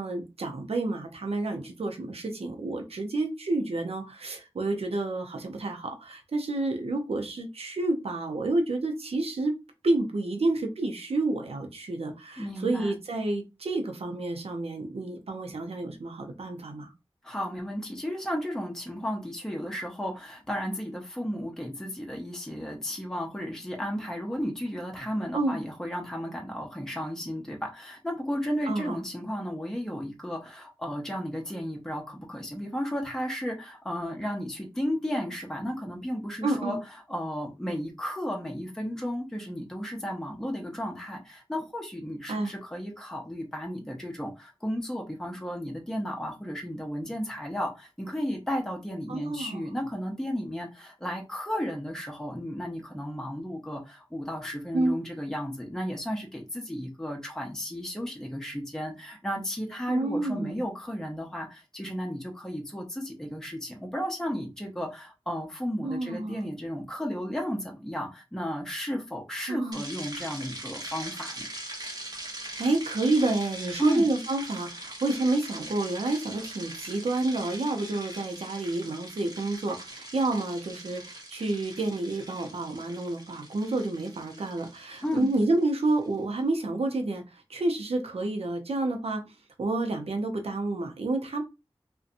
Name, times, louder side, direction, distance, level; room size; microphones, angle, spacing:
voice 1, 0.0-9.6 9.8-16.9 25.3-25.6 28.7-29.0 36.4-36.8 42.3-42.5 49.1-49.6 54.7-54.9 59.9-60.7 65.8-66.4 69.5-69.8 72.6-89.2 89.6-91.4, right 2 dB, 85° right, 0.6 m, -29 dB
voice 2, 12.4-13.0 17.2-36.8 37.1-71.5 73.8-74.1 85.0-85.3, equal, 5° left, 0.6 m, -34 dB
sound 1, 69.7-86.0, right 1 dB, 40° right, 0.7 m, -42 dB
2.6 x 2.2 x 2.5 m
wide cardioid pair, 45°, 10 cm